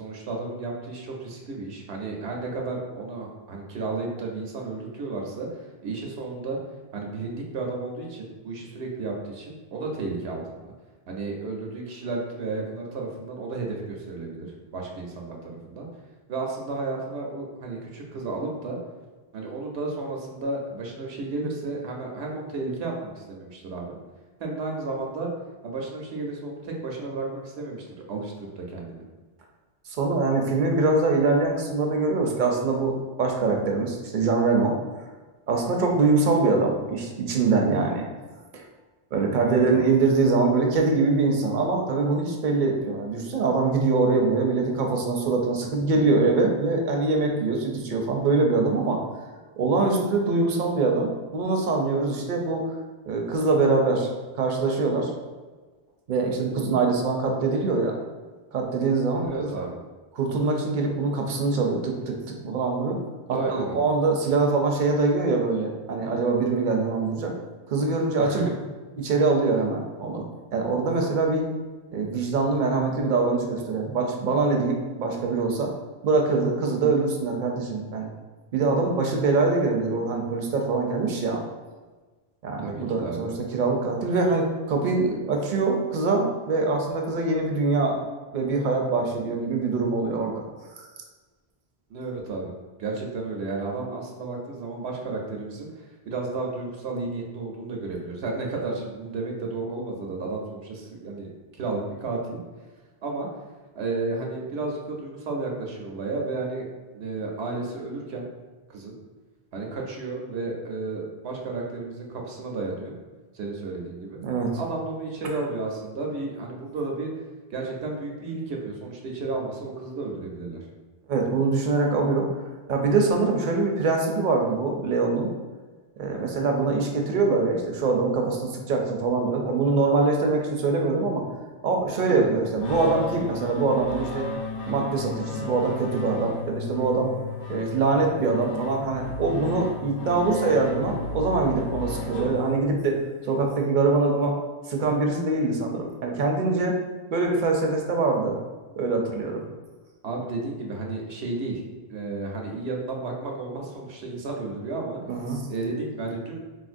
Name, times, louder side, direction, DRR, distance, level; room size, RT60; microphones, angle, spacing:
voice 1, 0.0-6.6 6.9-10.7 11.1-14.5 14.7-15.9 16.3-18.8 19.3-24.0 24.4-25.3 25.6-29.0 39.5-39.8 59.2-59.8 63.3-63.8 68.2-68.6 82.6-83.3 91.9-92.5 92.8-101.3 101.6-102.4 103.0-103.3 103.7-106.7 106.9-108.3 108.7-108.9 109.5-112.9 113.3-114.2 114.6-117.1 117.5-120.6 132.1-132.3 150.0-151.6 151.9-155.0 155.5-156.4, right 3 dB, 90° right, 0 dB, 0.9 m, -32 dB
voice 2, 30.0-34.8 35.5-38.1 38.5-38.6 39.1-49.0 49.6-52.7 53.1-54.1 54.3-55.1 56.1-58.0 58.5-59.5 60.1-63.0 63.3-67.3 67.7-68.4 69.0-70.2 70.5-71.4 71.9-75.7 76.0-78.1 78.5-81.4 82.4-88.0 88.3-90.4 114.2-114.6 121.1-122.3 122.7-125.3 126.0-131.2 131.6-134.3 134.7-137.1 137.5-143.0 143.2-144.4 144.7-146.8 147.1-148.4 148.8-149.4 155.1-155.4, right 3 dB, 60° right, 1 dB, 0.6 m, -23 dB
sound 1, 132.6-142.8, left 3 dB, 65° left, 0.7 m, -34 dB
3.9 x 2.5 x 2.5 m, 1.3 s
omnidirectional pair, 1.1 m